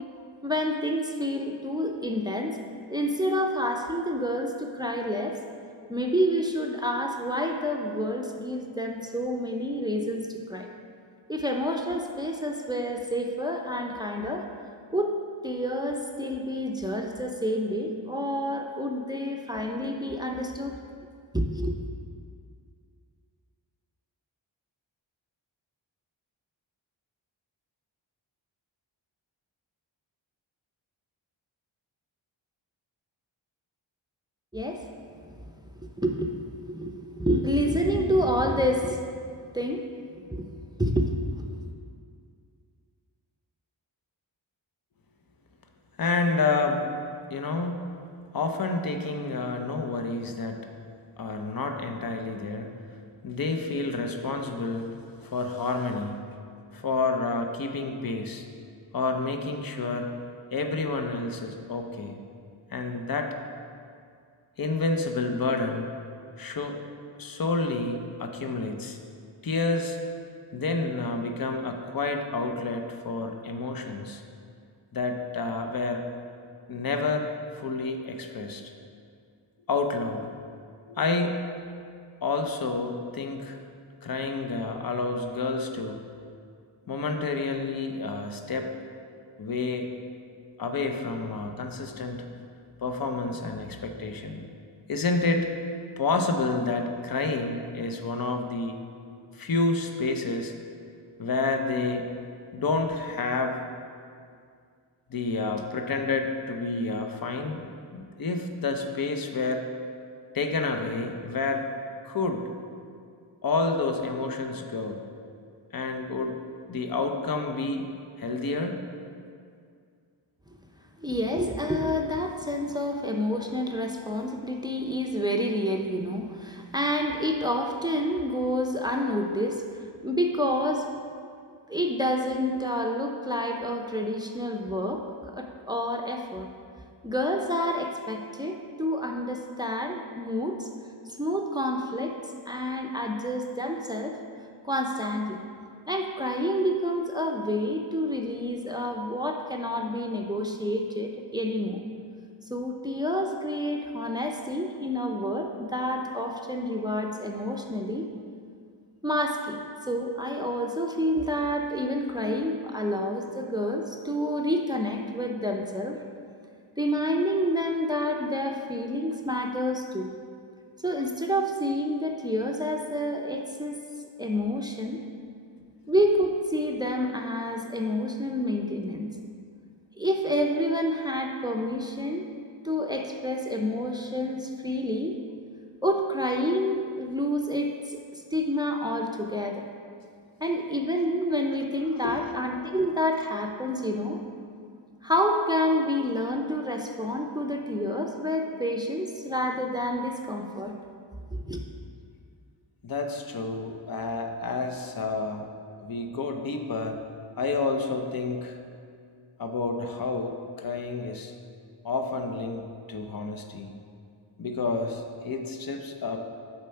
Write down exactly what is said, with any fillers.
When things feel too intense, instead of asking the girls to cry less, maybe we should ask why the world gives them so many reasons to cry. If emotional spaces were safer and kinder, would tears still be judged the same way or would they finally be understood? Yes, listening to all this thing, and uh, you know often taking uh, no worries that are not entirely there. They feel responsible for harmony, for uh, keeping pace, or making sure everyone else is okay. And that invincible burden sho- solely accumulates. Tears then uh, become a quiet outlet for emotions that uh, were never fully expressed out loud. I also think crying uh, allows girls to momentarily uh, step way away from uh, consistent performance and expectation. Isn't it possible that crying is one of the few spaces where they don't have the uh, pretended to be uh, fine? If the space were taken away, where could all those emotions go? And would the outcome be healthier? yes, uh, that sense of emotional responsibility is very real, you know, and it often goes unnoticed because it doesn't uh, look like a traditional work uh, or effort. Girls are expected to understand moods, smooth conflicts, and adjust themselves constantly. And crying becomes a way to release uh, what cannot be negotiated anymore. So, tears create honesty in a world that often rewards emotionally masking. So I also feel that even crying allows the girls to reconnect with themselves, reminding them that their feelings matters too. So instead of seeing the tears as a excess emotion, we could see them as emotional maintenance. If everyone had permission to express emotions freely, would crying lose its stigma altogether? And even when we think that, until that happens, you know, how can we learn to respond to the tears with patience rather than discomfort? That's true. Uh, as uh, we go deeper, I also think about how crying is often linked to honesty because it strips up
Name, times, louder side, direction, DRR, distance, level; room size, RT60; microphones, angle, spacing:
voice 1, 0.4-2.6 2.9-5.4 5.9-10.7 11.3-14.5 14.9-15.1 15.4-20.7 21.3-21.8 34.5-34.9 35.8-39.0 39.5-39.9 40.3-40.5 40.8-41.7 121.0-130.9 131.7-136.5 137.0-140.7 141.2-142.2 142.5-144.2 144.6-145.4 145.9-151.8 152.5-158.0 159.0-159.6 159.9-166.0 166.8-170.1 170.8-173.8 174.2-175.0 175.9-179.1 180.0-182.3 182.6-185.2 185.8-189.7 190.4-194.2 195.0-200.8 201.3-201.6, equal, 10° right, 2 dB, 0.6 m, -28 dB
voice 2, 46.0-46.8 47.3-47.8 48.3-50.6 51.2-52.7 53.2-54.9 55.2-56.2 56.7-58.5 58.9-60.1 60.5-62.2 62.7-63.3 64.6-65.9 66.4-66.8 67.2-69.0 69.4-70.0 70.5-74.2 74.9-76.0 76.7-77.3 77.5-78.7 79.7-80.3 80.9-81.4 82.2-83.6 84.0-86.0 86.9-88.7 89.4-89.9 90.6-92.2 92.8-94.5 94.9-95.5 96.0-98.8 99.3-100.5 101.2-102.1 102.5-103.6 105.1-109.6 110.3-111.7 112.0-112.5 113.4-115.0 115.7-116.4 116.7-117.8 118.2-118.8 191.9-192.4 202.8-205.5 205.8-207.0 207.4-208.6 209.4-211.3 211.8-213.7 214.4-216.2, left 3 dB, 45° left, 5 dB, 0.7 m, -29 dB
6.7 x 4.3 x 5.7 m, 2.2 s
wide cardioid pair, 50°, 47 cm